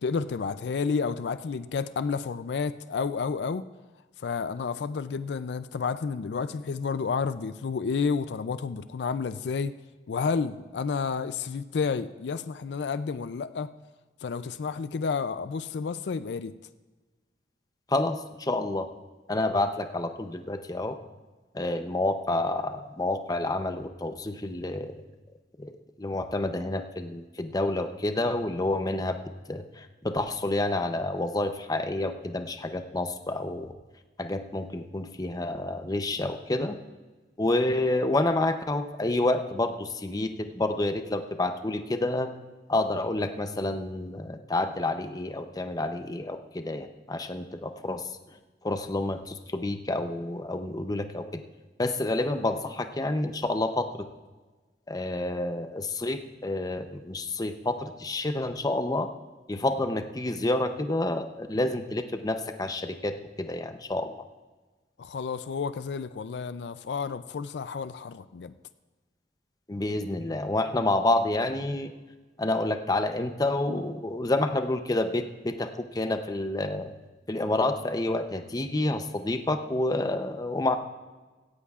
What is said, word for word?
تقدر تبعتها لي او تبعت لي لينكات كامله فورمات او او او فانا افضل جدا ان انت تبعت لي من دلوقتي، بحيث برضو اعرف بيطلبوا ايه وطلباتهم بتكون عامله ازاي، وهل انا السي في بتاعي يسمح ان انا اقدم ولا لا. فلو تسمح لي كده ابص بصه يبقى يا ريت. خلاص ان شاء الله، انا هبعت لك على طول دلوقتي اهو آه، المواقع، مواقع العمل والتوظيف اللي اللي معتمدة هنا في ال- في الدولة وكده، واللي هو منها بت بتحصل يعني على وظائف حقيقية وكده، مش حاجات نصب أو حاجات ممكن يكون فيها غش أو كده. و... وأنا معاك أهو في أي وقت، برضو السي في برضو يا ريت لو تبعتهولي كده، أقدر أقول لك مثلا تعدل عليه إيه أو تعمل عليه إيه أو كده، يعني عشان تبقى فرص فرص اللي هم يتصلوا بيك أو أو يقولوا لك أو كده. بس غالبا بنصحك يعني إن شاء الله فترة آه، الصيف، آه، مش صيف، فترة الشتاء إن شاء الله يفضل إنك تيجي زيارة كده، لازم تلف بنفسك على الشركات وكده يعني إن شاء الله. خلاص وهو كذلك والله، انا في اقرب فرصه هحاول اتحرك بجد. بإذن الله، وإحنا مع بعض يعني. أنا أقول لك تعالى إمتى، و- وزي ما إحنا بنقول كده، بيت بيت أخوك هنا في ال- في الإمارات، في أي وقت هتيجي هستضيفك و- ومع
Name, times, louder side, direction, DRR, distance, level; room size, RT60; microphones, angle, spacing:
voice 1, 0.0-3.7 4.2-9.7 10.1-13.7 14.2-16.5 65.0-68.5, left 5 dB, 75° left, 13 dB, 0.4 m, -30 dB
voice 2, 17.9-18.9 19.3-20.9 21.5-24.9 25.6-25.7 26.0-29.2 29.5-33.7 34.2-36.7 37.4-42.3 42.7-48.0 48.6-51.4 51.8-53.8 54.9-59.1 59.5-64.2 69.7-71.9 72.4-76.9 77.3-80.8, left 2 dB, 20° left, 7 dB, 0.7 m, -29 dB
17.0 x 15.0 x 2.4 m, 1.3 s
head